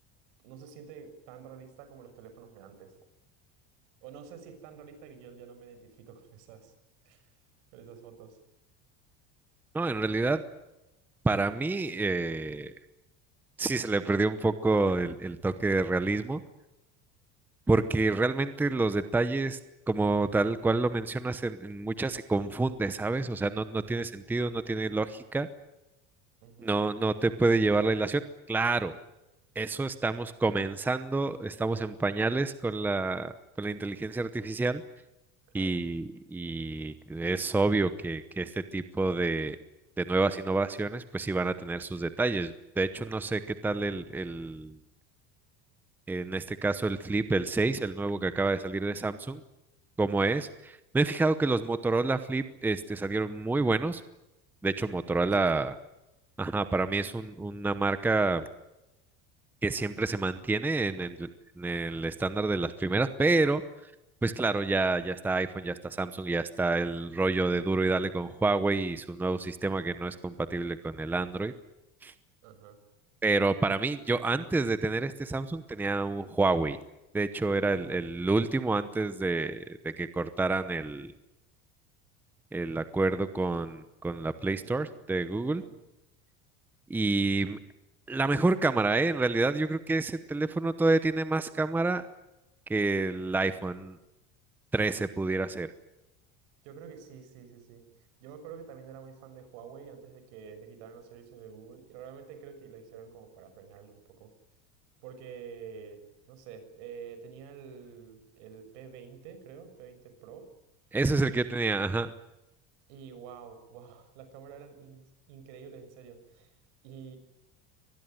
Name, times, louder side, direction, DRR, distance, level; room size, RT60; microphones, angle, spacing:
voice 1, 0.4-2.9 4.0-6.7 7.0-7.3 7.7-8.4 26.4-26.8 35.5-35.8 55.2-55.6 72.4-72.8 77.7-78.0 84.5-84.9 85.4-85.7 96.6-104.3 105.0-106.0 106.3-110.5 111.2-111.7 112.9-115.0 115.3-116.5 116.8-117.2, right 7 dB, 80° right, 9 dB, 6.6 m, -48 dB
voice 2, 9.7-10.4 11.2-12.7 13.6-16.4 17.7-19.6 19.9-25.5 26.6-28.9 29.6-34.8 35.5-39.6 40.0-44.7 46.1-49.4 50.0-54.0 54.6-55.7 56.4-58.5 59.6-61.3 61.6-63.6 64.2-71.5 72.0-72.1 73.2-76.8 77.1-81.1 82.5-85.6 86.9-87.6 88.1-92.1 92.7-94.0 94.7-95.7 110.9-112.1, right 3 dB, 5° right, 12 dB, 0.8 m, -28 dB
24.5 x 20.0 x 9.3 m, 0.95 s
cardioid pair, 165°, 34 cm